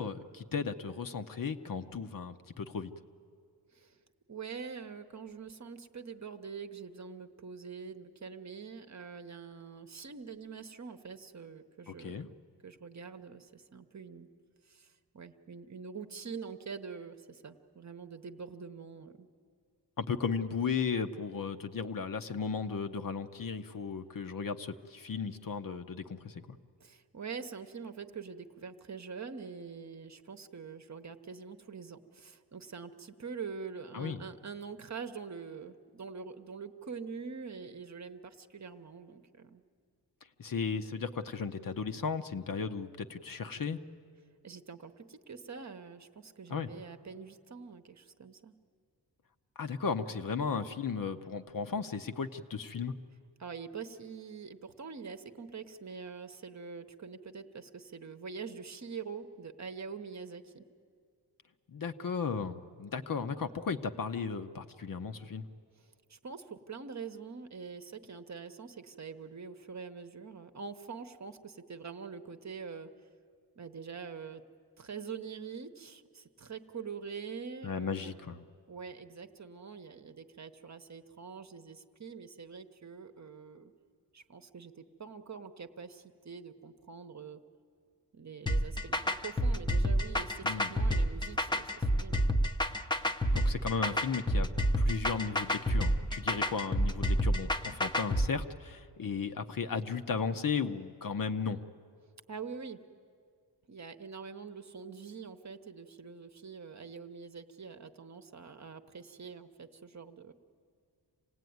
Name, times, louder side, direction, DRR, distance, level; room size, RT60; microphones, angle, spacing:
voice 1, 0.0-2.9 11.9-12.3 20.0-26.4 33.9-34.2 40.4-43.8 46.5-46.7 49.6-52.9 61.7-65.5 77.6-78.4 90.4-90.7 93.3-101.6, left 5 dB, 50° left, 8 dB, 0.8 m, -35 dB
voice 2, 4.3-12.4 12.6-14.3 14.7-19.3 26.8-39.6 44.4-48.5 53.4-60.6 66.1-72.9 73.6-74.4 74.8-78.3 78.7-83.7 84.1-87.4 88.1-92.3 102.3-102.8 103.7-110.3, right 5 dB, 40° right, 8 dB, 0.9 m, -45 dB
sound 1, 88.5-98.3, equal, 10° left, 0.7 m, -29 dB
27.0 x 17.5 x 9.4 m, 2.3 s
wide cardioid pair, 130°, 42 cm